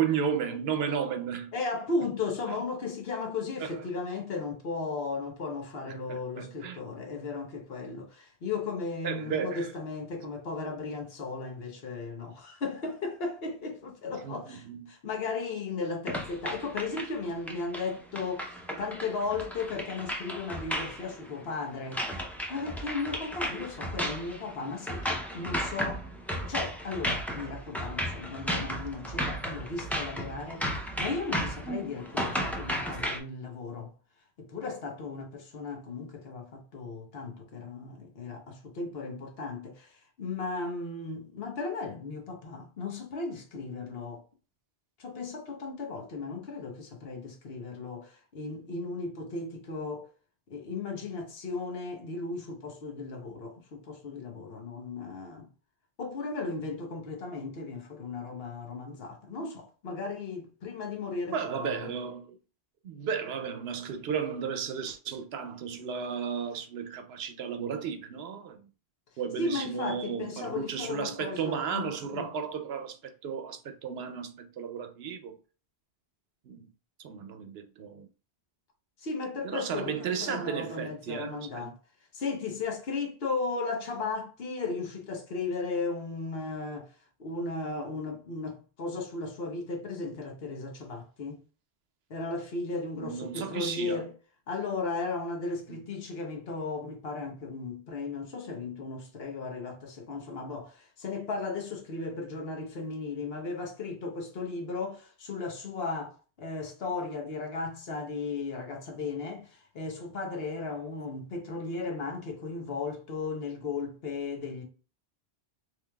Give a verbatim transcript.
Cognome, nome nomen. E appunto, insomma, uno che si chiama così effettivamente non può non, può non fare lo, lo scrittore, è vero anche quello. Io come, Eh beh, modestamente, come povera Brianzola, invece no. Però magari nella terza età. Ecco, per esempio mi hanno detto tante volte perché non scrivi una biografia su tuo padre. Ma perché il mio papà, io so quello è mio papà, ma sai che non so. Cioè, allora, mi raccontavo, insomma, non c'è, l'ho visto lavorare, ma io non saprei dire come ha fatto il lavoro. Eppure è stato una persona comunque che aveva fatto tanto, che era, era- a suo tempo era importante. Ma, mm, ma per me, mio papà, non saprei descriverlo. Ci ho pensato tante volte, ma non credo che saprei descriverlo in, in un ipotetico eh, immaginazione di lui sul posto del lavoro, sul posto di lavoro, non, eh, oppure me lo invento completamente e viene fuori una roba romanzata. Non so, magari prima di morire ma vabbè, ci... no, beh, vabbè, una scrittura non deve essere soltanto sulla- sulle capacità lavorative, no? Puoi Sì, ma infatti benissimo fare pensavo di luce fare una sull'aspetto cosa... umano, sul mm, rapporto tra aspetto, aspetto umano e aspetto lavorativo. Insomma, non è detto. Sì, ma è per Però questo sarebbe che forse interessante in l'hanno effetti, mezza eh, sai. romandata. Senti, se ha scritto la Ciabatti, è riuscita a scrivere un, eh, una, una- una cosa sulla sua vita. È presente la Teresa Ciabatti? Era la figlia di un grosso Non so chi sia. petroliere. Allora, era una delle scrittrici che ha vinto, mi pare, anche un premio. Non so se ha vinto uno Strega o è arrivata a secondo, insomma, boh, se ne parla adesso, scrive per giornali femminili, ma aveva scritto questo libro sulla sua eh, storia di ragazza, di ragazza bene. Eh, suo padre era un, un petroliere, ma anche coinvolto nel golpe degli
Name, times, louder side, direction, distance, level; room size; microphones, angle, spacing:
voice 1, 0.0-1.5 3.6-3.8 6.1-6.8 9.0-9.7 14.2-14.9 61.3-62.4 62.8-68.7 69.2-75.4 76.5-76.7 77.0-78.1 79.4-81.7 93.0-94.0 95.7-95.8, right 7 dB, 70° right, 0.8 m, -34 dB
voice 2, 1.5-22.0 22.5-26.0 26.4-33.9 34.4-44.2 45.0-50.1 50.5-55.5 56.0-61.9 69.4-72.3 79.0-81.7 82.1-86.9 87.2-91.4 92.1-94.1 94.5-114.6, left 4 dB, 65° left, 1.1 m, -36 dB
sound 1, 16.1-33.2, equal, 5° left, 0.3 m, -34 dB
3.9 x 3.1 x 2.2 m
omnidirectional pair, 1.1 m